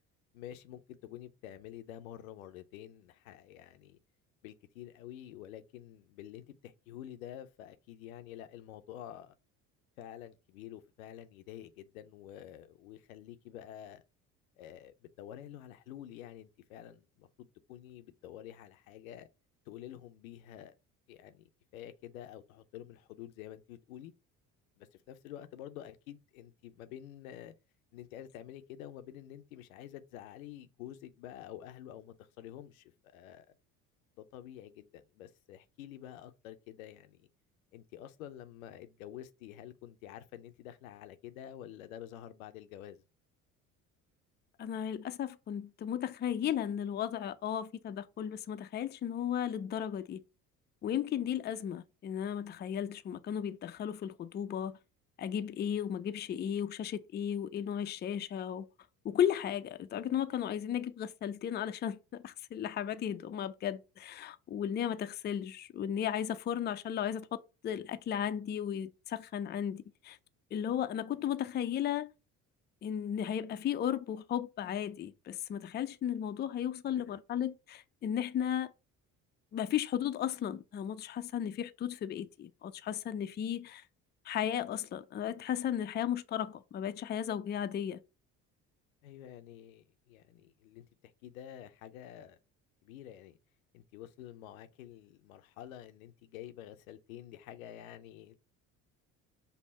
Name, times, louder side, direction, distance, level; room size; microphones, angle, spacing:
voice 1, 0.3-4.0 4.4-9.3 10.0-14.0 14.6-17.3 17.7-19.3 19.7-20.7 21.1-24.1 24.8-27.5 27.9-33.5 34.2-37.3 37.7-43.0 89.0-90.9 91.2-92.4 92.8-93.4 93.7-98.3, left 11 dB, 85° left, 0.5 m, -49 dB
voice 2, 44.6-50.2 50.8-54.8 55.2-58.7 59.0-70.2 70.5-72.1 72.8-78.7 79.5-83.8 84.3-88.0, left 9 dB, 25° left, 0.4 m, -35 dB
5.5 x 2.1 x 4.1 m
hypercardioid pair, 60°, 41 cm